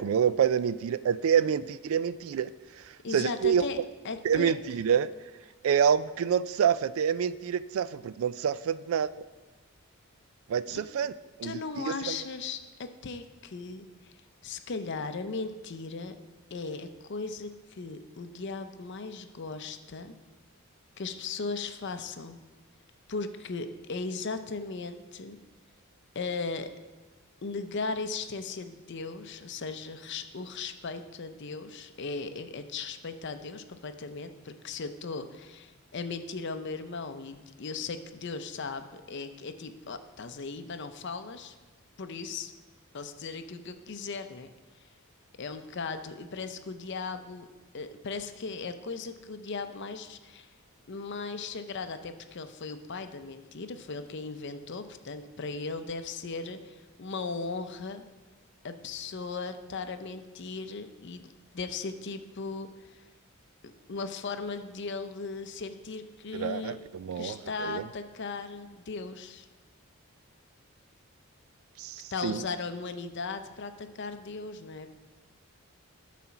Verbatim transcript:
Como ele é o pai da mentira, até a mentira é mentira. Exato, ou seja, até, ele, até... a mentira é algo que não te safa, até a mentira que te safa, porque não te safa de nada. Vai-te safando. Tu não achas até que, se calhar, a mentira é a coisa que o diabo mais gosta que as pessoas façam? Porque é exatamente uh, negar a existência de Deus, ou seja, res, o respeito a Deus, é, é desrespeitar a Deus completamente, porque se eu estou a mentir ao meu irmão e eu sei que Deus sabe, é, é tipo, oh, estás aí, mas não falas, por isso posso dizer aquilo que eu quiser, não é? É um bocado, e parece que o diabo, parece que é a coisa que o diabo mais, mais se agrada, até porque ele foi o pai da mentira, foi ele quem inventou, portanto, para ele deve ser uma honra a pessoa estar a mentir e deve ser tipo uma forma de ele sentir que, que está a atacar Deus. Que está Sim. a usar a humanidade para atacar Deus, não é?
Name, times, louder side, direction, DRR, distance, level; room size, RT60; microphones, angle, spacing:
voice 1, 0.0-2.5 2.8-3.6 4.2-5.1 5.6-9.1 10.5-11.1 11.4-12.2 66.3-67.8 71.8-72.4, right 8 dB, 70° right, 16 dB, 0.3 m, -27 dB
voice 2, 3.0-3.8 4.0-4.5 10.7-10.8 11.4-14.1 14.4-16.2 16.5-20.1 21.0-22.4 23.1-25.4 26.1-26.7 27.4-41.6 42.0-42.5 42.9-44.5 44.8-44.9 45.4-47.5 47.7-50.5 50.9-58.0 58.6-63.1 63.9-66.8 67.1-69.5 72.1-75.0, left 4 dB, 55° left, 9 dB, 0.6 m, -37 dB
12.5 x 4.2 x 5.8 m, 1.2 s
head